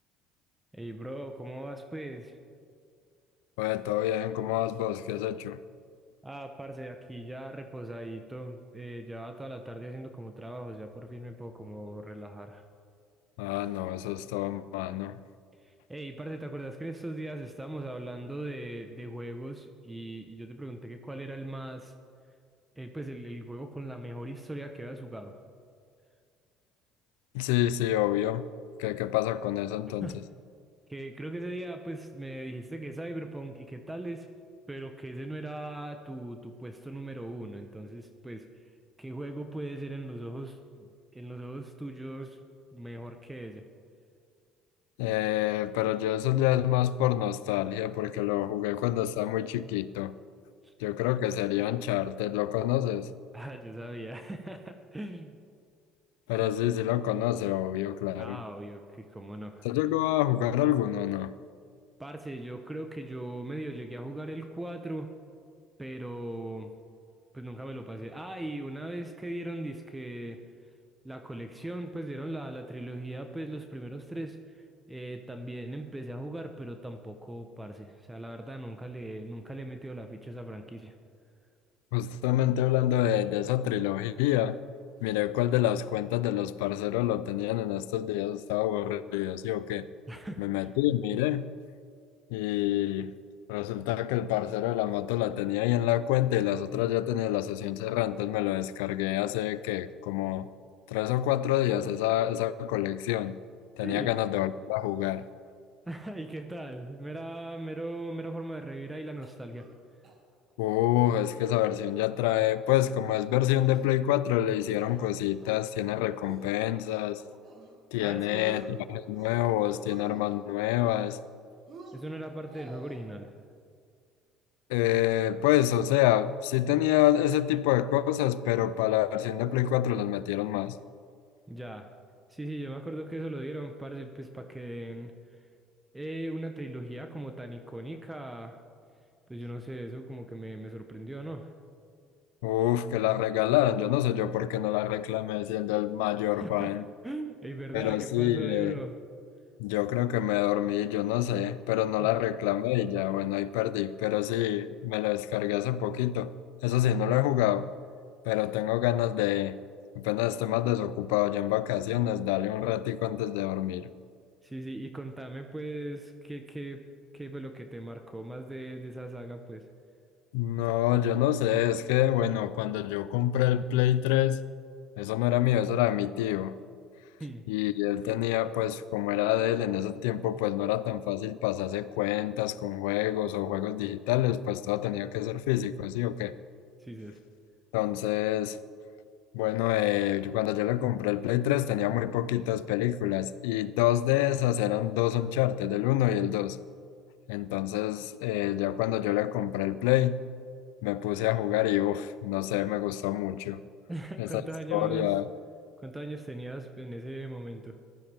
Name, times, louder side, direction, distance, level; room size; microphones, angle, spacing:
voice 1, 0.7-2.4 6.2-12.6 15.6-21.9 22.8-25.4 30.0-30.2 30.9-34.3 34.7-38.5 39.0-42.4 42.7-43.6 50.6-50.7 53.3-55.3 58.2-59.7 62.0-65.1 65.8-66.7 67.3-70.4 71.0-80.9 90.1-90.7 103.8-104.2 105.8-109.7 118.0-118.7 121.9-123.3 131.5-131.9 132.3-135.1 135.9-138.6 139.3-141.5 146.3-146.7 147.0-148.9 152.0-152.2 164.4-166.8 167.1-169.6 177.2-177.4 186.8-187.2 203.9-205.1 205.8-207.8, right 1 dB, 10° right, 1.0 m, -39 dB
voice 2, 3.6-5.6 13.4-15.2 27.3-28.5 28.8-30.2 45.0-50.1 50.8-53.1 56.3-58.4 59.6-61.3 81.9-84.6 85.0-89.9 90.4-91.5 92.3-93.1 93.5-100.5 100.9-103.4 103.8-105.3 110.6-117.2 117.9-121.2 124.7-130.8 142.4-146.8 147.7-148.7 149.6-156.3 156.6-157.7 158.2-159.6 160.0-163.9 170.3-174.4 175.0-176.6 177.5-186.3 187.7-188.6 189.3-196.6 197.3-200.2 200.8-203.6 204.2-204.4 204.7-205.3, left 13 dB, 90° left, 0.4 m, -27 dB
sound 1, 109.2-109.8 110.0-110.1 110.5-110.8 111.2-111.6 111.9-112.4 112.8-113.2 113.6-114.2 114.6-115.1 115.4-115.8 116.2-117.7 118.1-118.7 119.1-119.4 119.7-120.3 120.8-121.3 121.7-123.0, right 3 dB, 50° right, 2.2 m, -49 dB
15.5 x 12.5 x 3.5 m
supercardioid pair, 85°, 0 cm